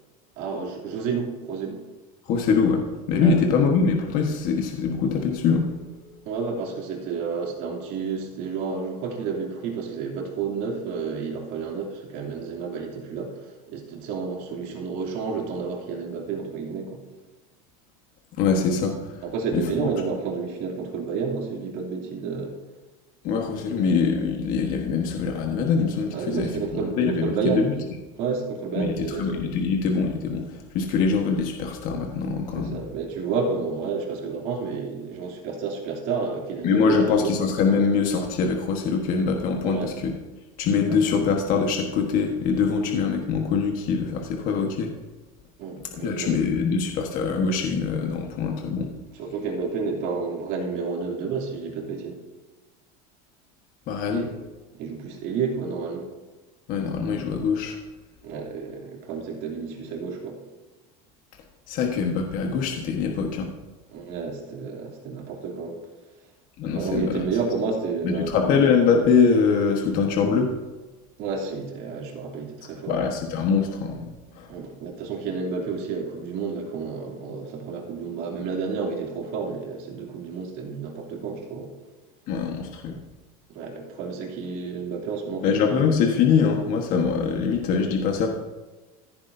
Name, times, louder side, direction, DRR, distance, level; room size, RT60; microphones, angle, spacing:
voice 1, 0.4-1.8 3.2-3.4 6.2-17.0 19.2-22.6 26.1-27.7 28.2-29.4 32.5-37.3 39.6-39.9 40.8-41.0 45.6-46.4 49.1-52.2 54.1-54.3 54.7-56.1 58.2-60.4 63.9-65.8 66.7-68.7 71.2-73.0 74.5-81.7 83.5-85.9, right 5 dB, 55° right, -1 dB, 2.9 m, -30 dB
voice 2, 2.3-6.1 18.4-19.2 19.5-19.9 23.2-27.7 28.8-32.8 36.6-40.1 40.6-44.9 45.9-48.9 53.9-54.3 56.7-57.8 61.7-63.5 66.6-67.3 68.0-70.5 72.9-74.5 82.3-83.0 85.4-88.3, left 5 dB, 50° left, 2 dB, 1.4 m, -23 dB
14.5 x 9.5 x 2.7 m, 1.2 s
supercardioid pair, 145°, 19 cm